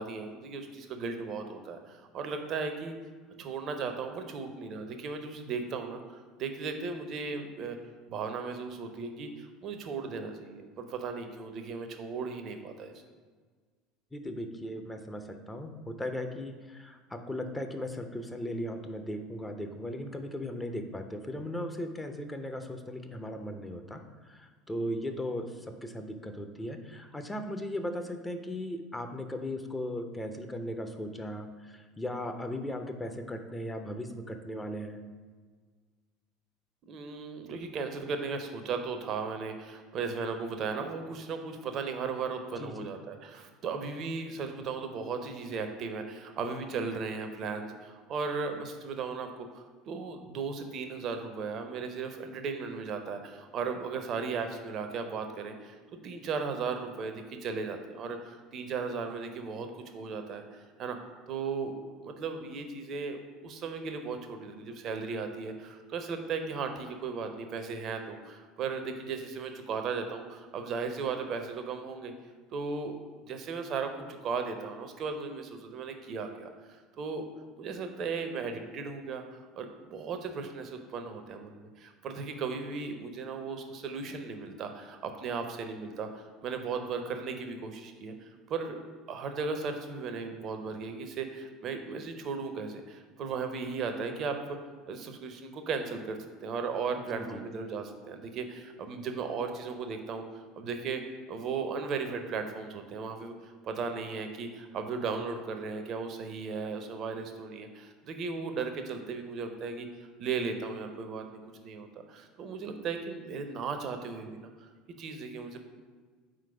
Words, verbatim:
आती है। देखिए उस चीज़ का गिल्ट बहुत होता है और लगता है कि छोड़ना चाहता हूँ पर छूट नहीं रहा। देखिए मैं जब उसे देखता हूँ ना, देखते-देखते मुझे अ, भावना महसूस होती है कि मुझे छोड़ देना चाहिए, पर पता नहीं क्यों देखिए मैं छोड़ ही नहीं पाता इसे। जी, तो देखिए मैं समझ सकता हूँ। होता क्या है कि आपको लगता है कि मैं सब्सक्रिप्शन ले लिया हूँ तो मैं देखूँगा, देखूँगा लेकिन कभी-कभी हम नहीं देख पाते। फिर हम ना उसे कैंसल करने का सोचते हैं लेकिन हमारा मन नहीं होता। तो ये तो सबके साथ दिक्कत होती है। अच्छा आप मुझे ये बता सकते हैं कि आपने कभी उसको कैंसल करने का सोचा या अभी भी आपके पैसे कटने हैं या भविष्य में कटने वाले हैं? उम, देखिए कैंसल करने का सोचा तो था मैंने, पर जैसे मैंने आपको बताया ना वो कुछ ना कुछ पता नहीं हर बार उत्पन्न जी, हो जी। जाता है। तो अभी भी सच बताऊँ तो बहुत सी चीज़ें एक्टिव हैं, अभी भी चल रहे हैं प्लान्स और मैं सच बताऊँ ना आपको तो दो से तीन हज़ार रुपया मेरे सिर्फ़ एंटरटेनमेंट में जाता है और अब अगर सारी ऐप्स मिला के आप बात करें तो तीन चार हज़ार रुपए देखिए चले जाते हैं और तीन चार हज़ार में देखिए बहुत कुछ हो जाता है, है ना? तो मतलब ये चीज़ें उस समय के लिए बहुत छोटी थी, जब सैलरी आती है तो ऐसा लगता है कि हाँ ठीक है, कोई बात नहीं, पैसे हैं तो। पर देखिए जैसे-जैसे मैं चुकाता जाता हूँ, अब ज़ाहिर-सी बात है पैसे तो कम होंगे। तो जैसे मैं सारा कुछ चुका देता हूँ ना, उसके बाद मुझे महसूस होता है मैंने किया क्या? तो मुझे ऐसा लगता है मैं एडिक्टेड हूँ क्या? और बहुत से प्रश्न ऐसे उत्पन्न होते हैं मन में। पर देखिए कभी भी मुझे ना वो उसका सॉल्यूशन नहीं मिलता, अपने आप से नहीं मिलता। मैंने बहुत बार करने की भी कोशिश की है, पर हर जगह सर्च भी मैंने बहुत बार किया कि इसे मैं मैं इसे छोड़ूँ कैसे? पर वहाँ पे यही आता है कि आप सब्सक्रिप्शन को कैंसल कर सकते हैं और और जी, प्लेटफ़ॉर्म जी। की तरफ जा सकते हैं। देखिए, अब जब मैं और चीज़ों को देखता हूँ, अब देखिए वो अनवेरिफाइड प्लेटफ़ॉर्म्स होते हैं, वहाँ पे पता नहीं है कि आप जो डाउनलोड कर रहे हैं, क्या वो सही है, उसमें वायरस तो नहीं है। तो देखिए, वो डर के चलते भी मुझे लगता है कि ले लेता हूँ यार, कोई बात नहीं, कुछ नहीं होता। तो मुझे लगता है कि मेरे ना चाहते हुए भी ना, ये चीज़ देखिए मुझसे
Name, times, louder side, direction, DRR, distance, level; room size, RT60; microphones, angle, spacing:
voice 1, 0.0-2.9 3.4-7.8 8.1-12.9 36.9-49.3 49.5-59.7 59.9-61.0 61.3-61.8 62.0-72.1 72.5-73.0 73.3-77.2 77.6-88.8 89.1-94.6 94.9-101.0 101.3-109.9 110.2-115.6, right 5 dB, 45° right, 6 dB, 0.6 m, -36 dB
voice 2, 14.1-35.0 42.6-42.9 97.1-97.4, left 1 dB, 15° left, 6 dB, 0.6 m, -37 dB
4.6 x 3.8 x 5.7 m, 1.5 s
figure-of-eight pair, 70°, 0 cm